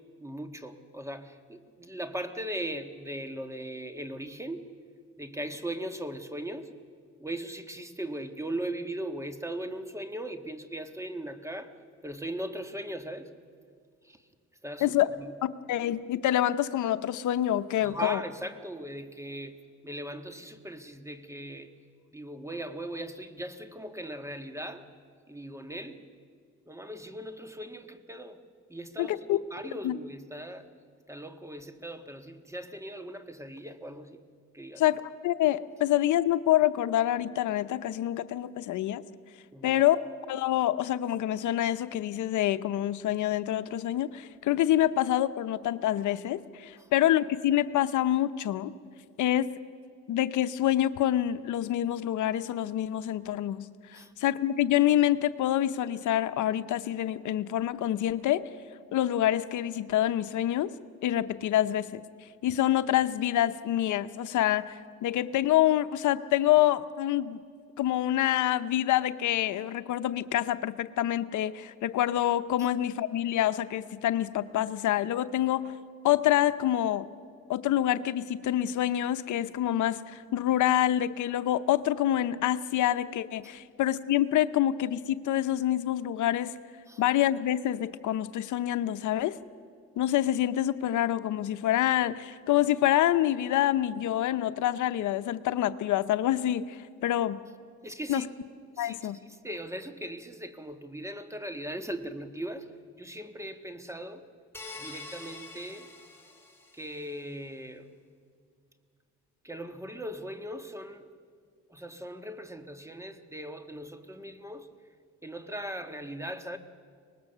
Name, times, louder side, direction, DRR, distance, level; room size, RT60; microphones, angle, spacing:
voice 1, 0.2-4.7 5.2-6.7 7.2-11.7 12.0-13.3 14.0-14.3 14.6-15.3 17.8-19.6 19.8-21.7 22.1-24.9 25.3-26.0 26.7-28.4 28.7-29.2 29.5-30.7 31.1-34.2 34.5-34.8 39.5-39.8 46.8-46.9 53.9-54.1 72.6-72.7 83.4-83.6 86.9-87.0 97.8-98.3 98.7-104.3 104.7-105.9 106.7-107.9 109.4-111.1 111.7-114.7 115.2-116.6, right 1 dB, 10° right, 9 dB, 1.5 m, -39 dB
voice 2, 15.7-18.2 29.0-29.4 29.8-29.9 34.8-39.0 39.6-40.0 40.3-48.7 49.2-49.5 50.1-53.6 53.9-58.4 58.9-60.7 61.0-62.0 62.4-67.4 67.8-75.7 76.0-77.0 77.5-86.5 87.0-89.4 90.0-97.4 98.1-98.2 98.8-99.2, left 12 dB, 75° left, 12 dB, 0.8 m, -26 dB
sound 1, 104.5-107.0, left 3 dB, 10° left, 3.8 m, -45 dB
24.0 x 19.5 x 6.8 m, 2.2 s
cardioid pair, 90°, 30 cm